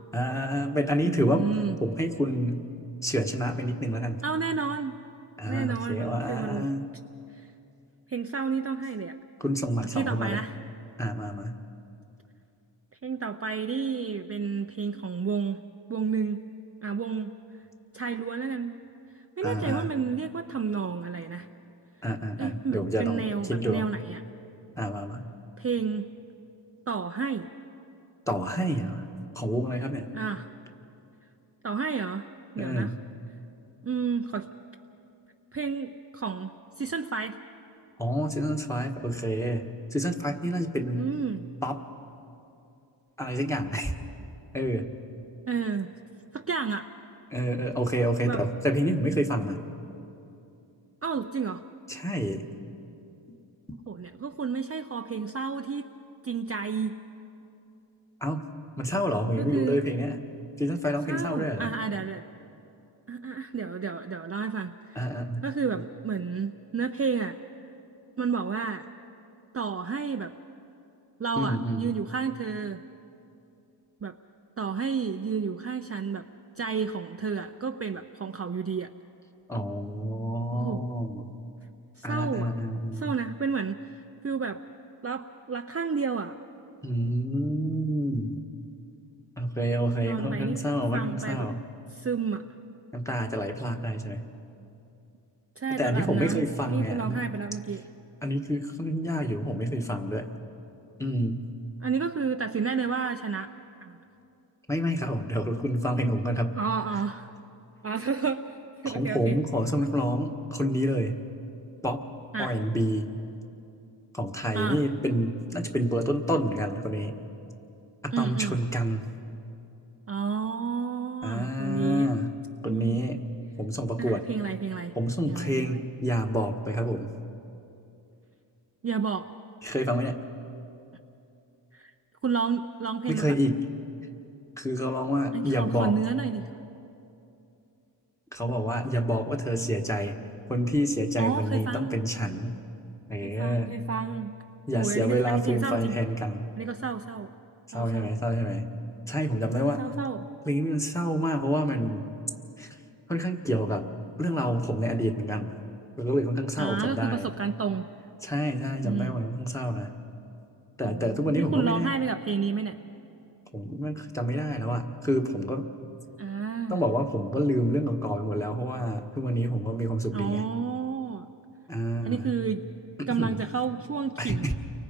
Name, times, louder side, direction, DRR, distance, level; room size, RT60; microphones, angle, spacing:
voice 1, 0.1-1.5 1.8-2.7 3.0-4.2 5.4-6.9 9.4-10.4 11.0-11.6 19.4-19.9 22.0-23.9 24.8-25.3 28.3-29.0 29.3-30.1 32.6-33.0 38.0-41.1 41.6-41.8 43.2-43.9 44.5-44.9 47.3-49.6 51.9-52.5 58.2-58.4 58.8-60.2 60.6-61.7 64.9-65.5 71.4-71.9 79.5-81.3 82.0-83.2 86.8-88.4 89.4-91.6 92.9-94.2 95.8-97.2 98.2-100.3 101.0-101.4 104.7-106.5 108.8-111.2 111.8-112.0 112.4-113.1 114.1-117.2 118.0-119.1 121.2-122.3 122.6-123.2 123.6-124.2 124.9-127.1 129.6-130.2 133.1-133.6 134.6-136.0 138.3-140.2 140.5-142.6 143.1-143.7 144.7-146.5 147.7-148.7 149.1-149.8 150.4-152.1 152.6-152.7 153.1-153.9 154.2-155.5 156.0-157.3 158.2-159.9 160.8-161.9 163.5-165.7 166.7-170.5 171.7-172.3 173.0-173.4 174.2-174.5, equal, 5° left, 4 dB, 1.5 m, -28 dB
voice 2, 1.0-1.8 4.2-5.0 5.5-6.7 7.4-7.5 8.1-9.2 9.9-10.6 13.0-15.6 15.9-16.4 16.8-17.3 17.9-18.8 19.4-21.5 22.4-24.2 25.6-26.1 26.9-27.5 30.1-30.5 31.6-32.3 32.5-32.9 33.8-34.5 35.5-37.4 40.9-41.4 45.5-45.9 46.3-46.9 48.2-48.4 51.0-51.6 53.9-55.9 56.2-57.0 59.4-59.8 61.1-62.2 63.1-65.0 65.4-67.4 68.2-68.9 69.5-70.3 71.2-72.8 74.0-74.2 74.6-76.3 76.6-78.9 80.5-80.9 82.0-82.5 82.9-84.6 85.0-86.4 90.0-90.6 90.9-91.5 91.9-92.5 95.6-97.8 101.8-103.5 103.8-104.0 106.5-107.3 107.8-108.4 108.8-109.4 112.3-112.6 114.5-114.8 118.1-118.6 120.1-122.1 122.6-123.0 124.0-124.9 125.3-125.8 128.8-129.3 131.7-131.9 132.2-133.4 135.3-136.5 141.2-142.0 143.2-144.3 144.7-146.0 146.6-147.3 147.7-148.1 149.5-150.3 156.6-157.9 158.8-159.2 160.8-162.8 166.2-166.8 170.1-171.3 172.0-172.6 173.1-174.5, right 5 dB, 30° right, 6 dB, 0.6 m, -31 dB
30.0 x 24.0 x 5.3 m, 2.8 s
wide cardioid pair, 90°, 46 cm